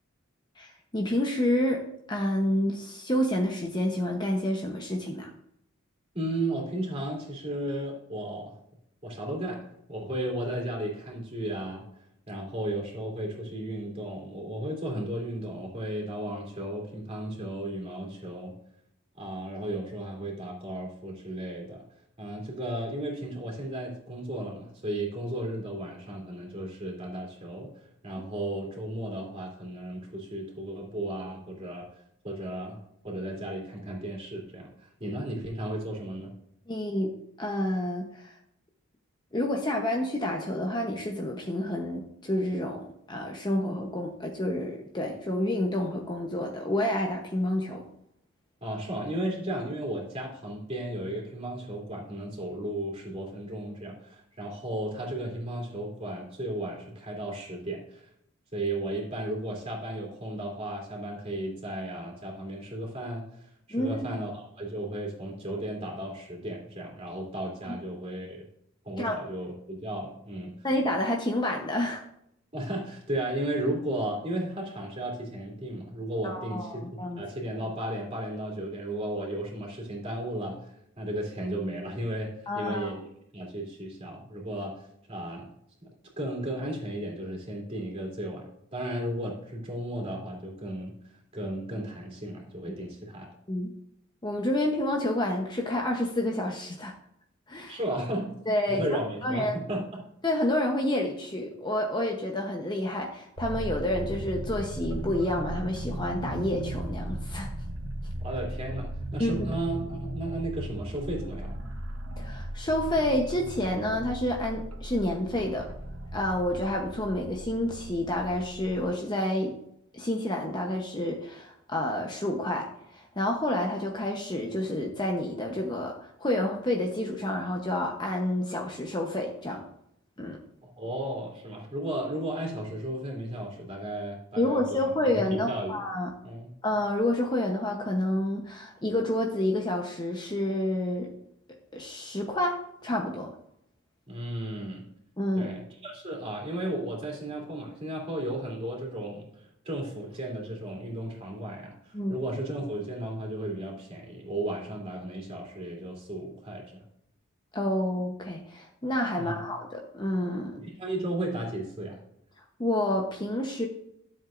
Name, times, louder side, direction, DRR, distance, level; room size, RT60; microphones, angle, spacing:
voice 1, 0.6-1.8 2.1-5.3 36.7-37.1 37.4-38.3 39.3-47.8 63.7-64.2 69.0-69.2 70.6-72.0 76.2-77.2 82.5-82.9 93.5-93.7 94.2-96.9 97.5-97.8 98.5-99.5 100.2-107.5 109.2-109.3 112.2-115.7 116.1-119.6 119.9-129.6 130.2-130.4 134.4-136.1 136.6-141.1 141.7-143.3 145.2-145.5 151.9-152.2 157.5-160.5 162.6-163.7, left 1 dB, 20° left, 1 dB, 0.9 m, -29 dB
voice 2, 6.1-8.6 9.0-11.9 12.3-18.5 19.2-21.8 22.2-27.7 28.0-31.9 32.2-32.8 33.0-36.3 48.6-58.1 58.5-68.5 68.8-70.5 72.5-80.6 81.0-83.1 83.3-84.7 85.1-85.5 85.8-85.9 86.2-90.9 91.3-93.3 97.7-98.4 98.7-100.0 108.2-111.6 130.6-134.8 135.1-135.7 136.2-136.5 144.1-144.8 145.4-156.8 159.1-159.4 160.6-162.0, right 1 dB, 30° right, -1 dB, 3.1 m, -34 dB
sound 1, 103.4-118.8, right 1 dB, 80° right, 1.2 m, -37 dB
13.0 x 7.6 x 2.6 m, 0.73 s
head